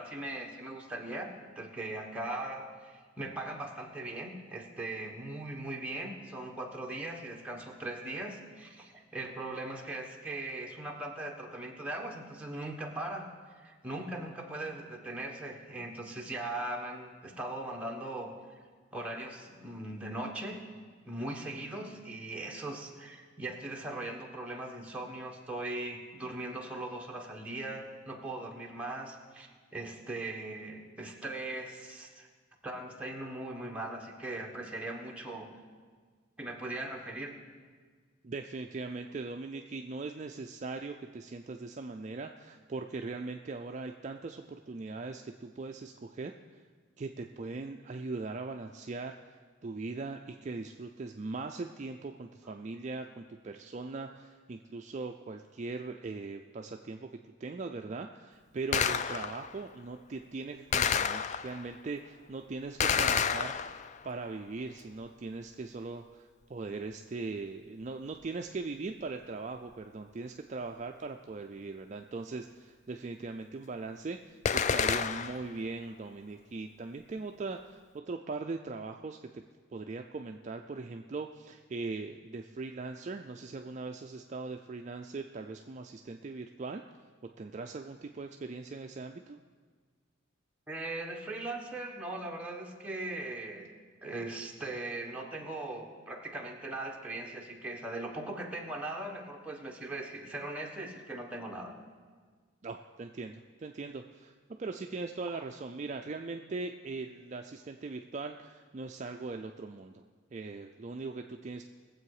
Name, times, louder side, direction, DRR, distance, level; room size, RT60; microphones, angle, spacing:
voice 1, 0.0-13.3 13.6-18.3 18.9-20.6 21.0-32.3 32.6-35.5 36.4-37.3 90.7-93.7 94.0-101.7, right 2 dB, 5° right, -1 dB, 1.2 m, -39 dB
voice 2, 38.2-46.3 47.0-79.4 79.7-86.8 87.4-89.4 102.6-104.3 104.6-110.0 110.3-111.6, right 3 dB, 35° right, 4 dB, 0.4 m, -40 dB
Gunshot gunfire, 58.7-59.5 60.7-61.7 62.8-64.1 74.5-75.5, left 7 dB, 35° left, 0.3 m, -29 dB
20.5 x 7.7 x 4.8 m, 1.5 s
head